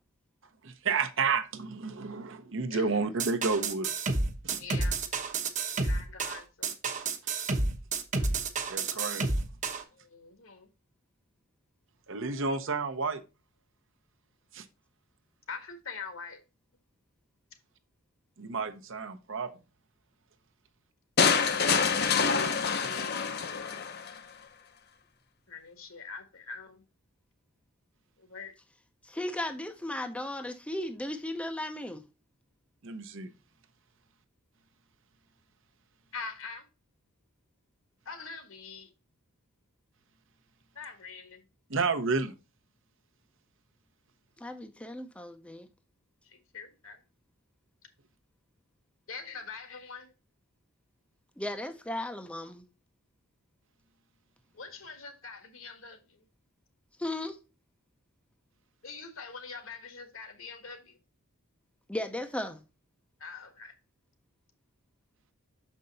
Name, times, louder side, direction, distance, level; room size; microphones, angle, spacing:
voice 1, 0.6-3.9 4.4-4.6 8.7-9.3 12.1-13.2 14.5-14.6 18.4-19.5 32.8-33.3 41.7-42.3, right 4 dB, 60° right, 0.9 m, -31 dB
sound 1, 3.2-9.8, right 3 dB, 35° right, 0.9 m, -30 dB
voice 2, 4.5-5.0 5.7-6.7 9.9-10.7 15.5-16.4 22.9-23.3 25.5-26.8 28.2-28.5 36.1-36.6 38.0-38.9 40.7-41.4 46.2-47.0 49.1-50.1 54.5-56.2 58.8-61.0 63.2-63.7, left 5 dB, 65° left, 1.5 m, -44 dB
sound 2, 21.2-24.2, left 6 dB, 50° left, 0.7 m, -26 dB
voice 3, 29.0-32.0 44.4-45.7 51.4-52.6 57.0-57.4 61.9-62.6, left 1 dB, 5° left, 0.6 m, -36 dB
6.6 x 5.4 x 4.0 m
head